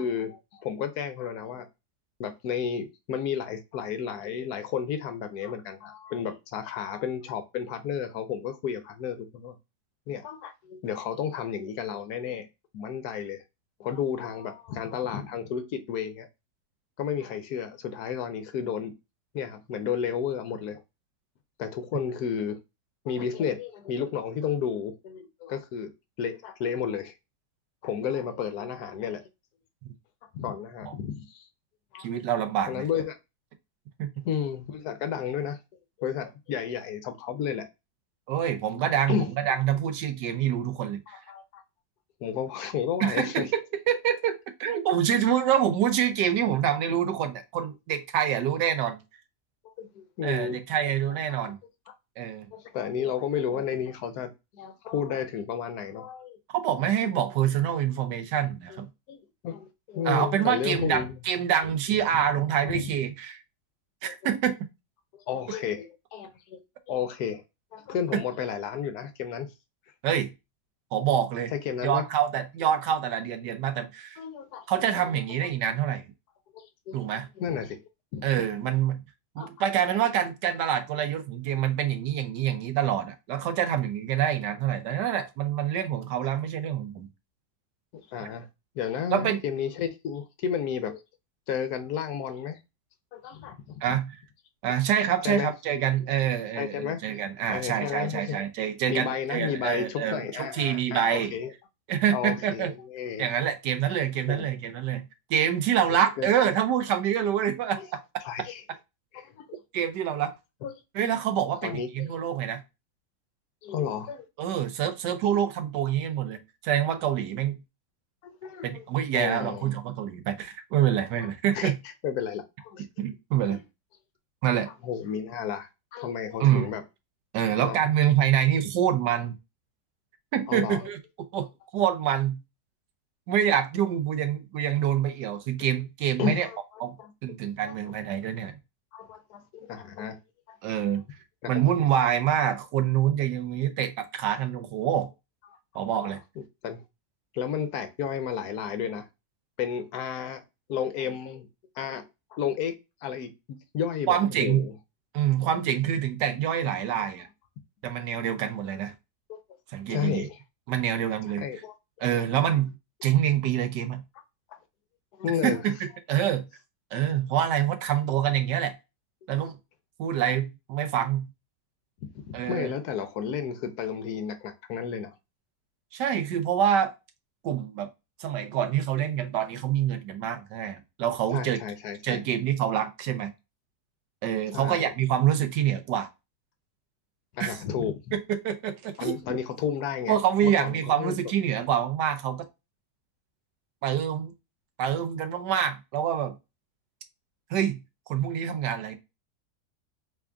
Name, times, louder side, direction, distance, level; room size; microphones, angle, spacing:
voice 1, 0.0-1.7 2.2-9.5 10.1-12.5 12.7-13.4 13.8-16.3 17.0-18.9 19.3-20.8 21.6-22.6 23.0-25.9 26.2-27.1 27.8-29.2 30.3-31.5 31.9-32.1 32.7-33.1 34.2-35.6 36.0-37.7 39.1-39.3 41.1-41.6 42.2-43.5 49.8-50.6 51.9-52.0 52.5-56.4 56.8-56.9 58.7-61.2 62.6-62.9 64.0-64.1 65.3-66.6 66.9-67.4 67.7-69.5 71.5-72.0 74.2-74.9 76.5-78.3 79.4-79.7 87.9-88.5 88.8-91.0 91.5-92.6 93.1-93.9 95.2-95.5 96.6-97.0 97.5-98.4 98.9-101.5 102.1-103.2 104.3-104.5 106.2-106.3 107.7-107.9 108.2-108.6 109.1-109.5 110.6-110.8 111.5-112.1 113.6-114.3 118.2-118.8 119.1-119.7 121.2-121.7 122.0-122.9 123.4-123.6 124.8-126.8 127.6-127.8 130.5-130.9 136.2-136.6 137.0-137.1 137.7-137.8 138.9-140.2 141.4-141.7 145.5-145.6 145.9-146.2 146.6-146.8 147.3-149.1 149.6-150.4 150.7-151.5 151.8-154.7 159.3-159.4 159.9-160.4 161.4-162.1 165.1-165.6 172.2-175.1 181.3-182.2 184.5-184.9 187.4-188.1 189.0-190.2 190.4-191.2, left 8 dB, 75° left, 1.1 m, -32 dB
voice 2, 32.0-32.8 34.0-34.1 38.3-39.2 39.4-41.0 43.0-49.0 50.2-51.6 52.2-52.5 56.5-58.9 60.0-63.4 64.0-64.5 70.0-70.3 70.9-71.5 71.8-74.2 74.7-76.0 76.9-77.3 78.2-79.0 79.4-87.1 89.1-89.4 93.8-94.1 94.6-101.3 101.9-102.7 103.2-107.8 109.7-110.3 110.9-112.6 114.4-117.6 118.6-121.8 123.0-123.6 124.4-124.7 126.4-126.7 127.3-129.4 130.3-131.0 131.3-131.5 131.7-132.4 133.3-136.5 136.8-136.9 137.2-138.5 140.6-141.0 141.5-145.1 145.7-146.2 154.1-154.7 155.1-157.3 157.8-158.9 159.7-160.3 160.7-161.4 162.0-162.7 163.0-164.0 165.4-165.7 166.1-166.5 166.9-168.7 169.3-169.6 170.0-171.3 172.3-172.7 175.9-176.9 177.4-177.9 178.2-181.6 182.0-183.3 184.2-186.1 187.4-187.6 188.1-189.1 190.1-192.4 193.8-194.3 194.8-196.3 197.5-197.8 198.1-199.0, right 10 dB, 85° right, 1.3 m, -26 dB
3.5 x 2.5 x 3.3 m
omnidirectional pair, 1.8 m